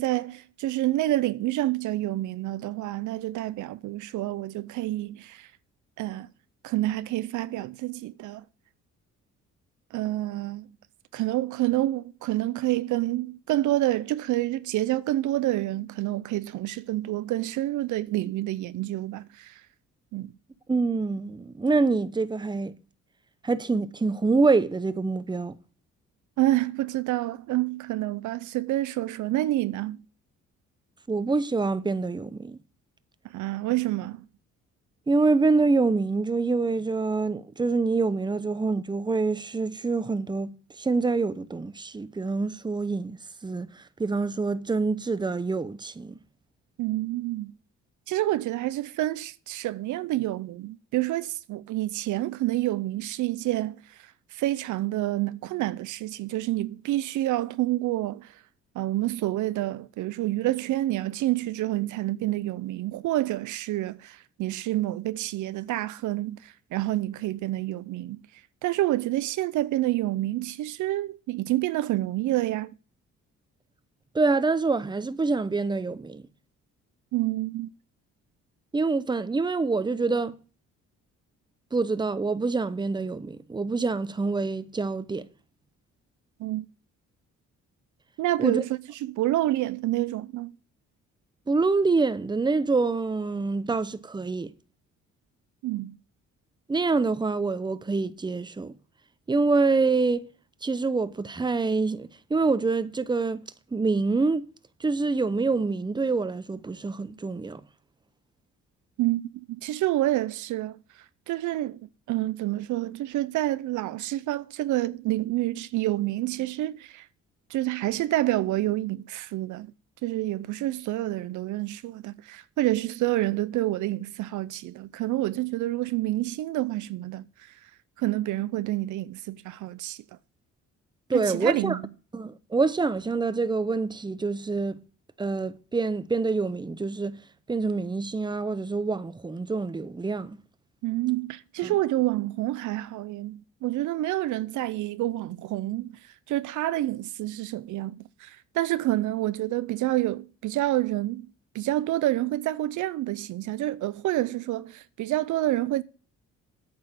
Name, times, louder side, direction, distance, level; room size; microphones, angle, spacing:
voice 1, 0.0-5.5 6.0-6.3 6.6-8.4 9.9-10.7 11.1-19.6 20.1-20.3 26.4-30.0 33.3-34.2 46.8-47.5 48.1-58.3 58.7-68.2 68.6-72.7 77.1-77.7 86.4-86.7 88.2-88.7 89.0-90.5 95.6-96.0 109.0-110.8 111.3-111.8 112.1-117.1 117.5-119.7 120.0-127.5 128.0-130.0 131.1-131.8 140.8-145.9 146.3-151.3 151.5-155.8, right 16 dB, 75° right, 0.6 m, -28 dB
voice 2, 20.7-22.7 23.4-25.6 31.1-32.6 35.1-43.2 43.4-43.7 44.0-46.2 74.1-76.2 78.7-80.4 81.7-85.3 88.4-88.6 91.5-94.5 96.7-98.7 99.3-100.3 100.6-103.4 103.7-104.5 104.8-107.6 131.1-131.8 132.1-134.8 135.2-137.2 137.5-140.4 141.6-141.7, right 3 dB, 15° right, 0.7 m, -26 dB
8.7 x 5.5 x 8.1 m
cardioid pair, 90°, 30 cm